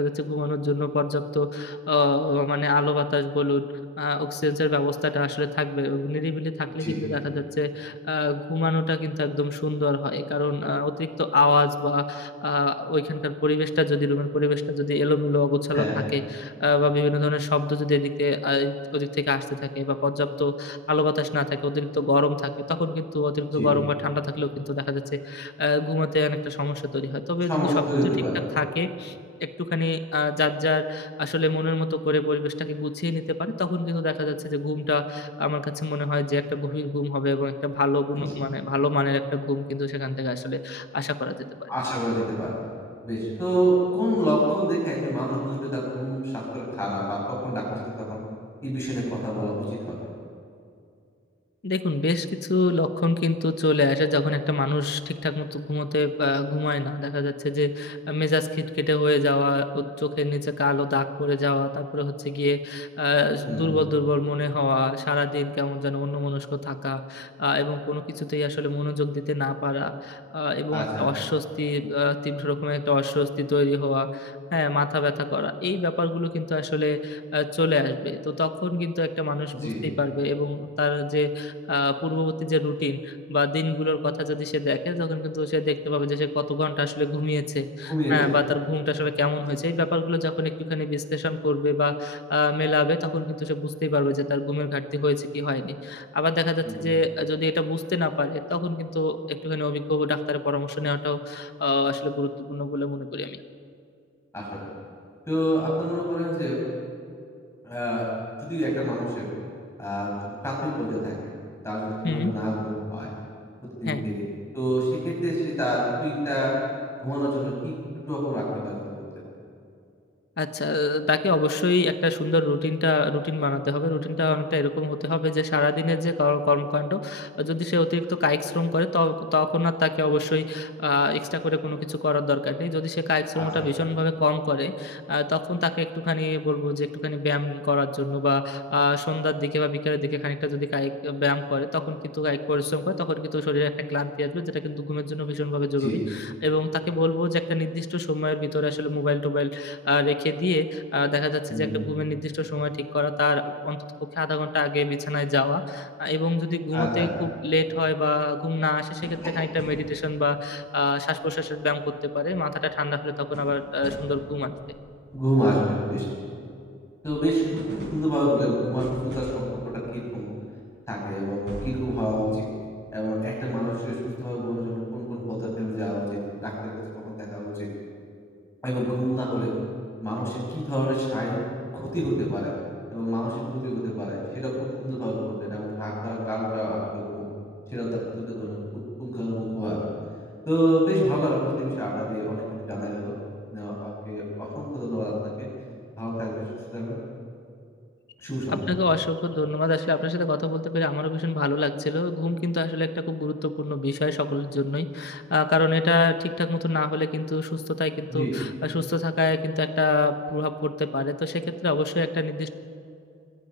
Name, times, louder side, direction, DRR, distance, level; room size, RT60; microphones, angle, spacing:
voice 1, 0.0-3.6 4.0-28.1 28.5-29.1 29.4-41.7 51.6-103.4 112.0-112.3 113.9-114.1 120.4-153.8 154.2-164.5 198.5-212.5, left 3 dB, 60° left, 10 dB, 1.0 m, -25 dB
voice 2, 27.5-28.4 38.2-38.3 41.7-42.6 43.0-48.2 48.6-50.0 63.5-63.7 70.7-71.0 79.6-79.8 87.9-88.1 96.6-96.8 104.3-104.7 105.3-106.6 107.6-108.0 108.4-109.2 109.8-111.1 111.6-113.1 113.7-114.3 114.5-116.5 117.0-117.7 118.0-119.1 133.3-133.5 145.8-145.9 151.5-151.8 156.7-157.1 165.1-166.1 167.0-169.7 170.1-170.3 170.9-172.4 172.9-177.7 178.6-179.5 180.0-181.4 181.7-182.5 182.9-187.3 187.7-187.9 188.2-188.6 189.0-189.9 190.5-193.2 193.5-195.5 196.0-197.0 198.2-198.7 208.1-208.3, equal, 15° left, -3 dB, 6.4 m, -27 dB
sound 1, 159.0-160.5 161.2-161.3 161.5-161.8 162.9-163.0 163.3-165.8 167.1-170.2 170.8-170.9 171.5-173.1, equal, 60° right, 7.9 m, -41 dB
27.0 x 23.0 x 5.5 m, 2.4 s
head